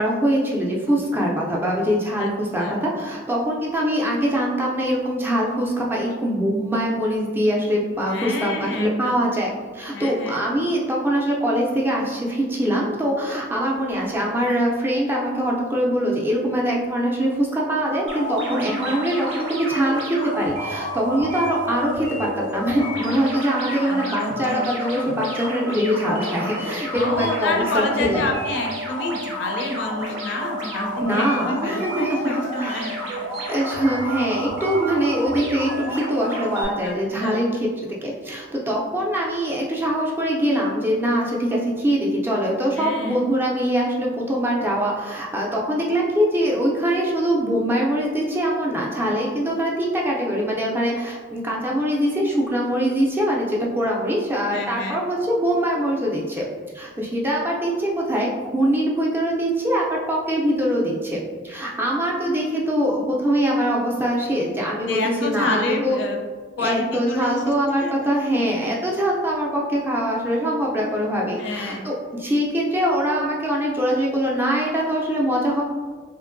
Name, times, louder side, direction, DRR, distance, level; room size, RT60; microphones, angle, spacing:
voice 1, 0.0-28.2 31.0-33.0 33.5-37.7 38.0-56.4 56.7-61.2 61.4-66.0 66.6-71.9 72.2-75.6, equal, 10° right, -3 dB, 0.4 m, -23 dB
voice 2, 8.1-9.2 9.9-10.4 18.5-18.9 23.8-24.7 26.9-33.6 36.8-36.9 37.2-37.3 42.8-43.2 54.5-55.0 64.9-66.2 66.6-67.4 67.8-68.5 71.4-71.9, left 2 dB, 65° left, 2 dB, 0.4 m, -28 dB
sound 1, 18.1-36.6, equal, 80° right, 0.7 m, -30 dB
2.9 x 2.5 x 2.5 m, 1.5 s
head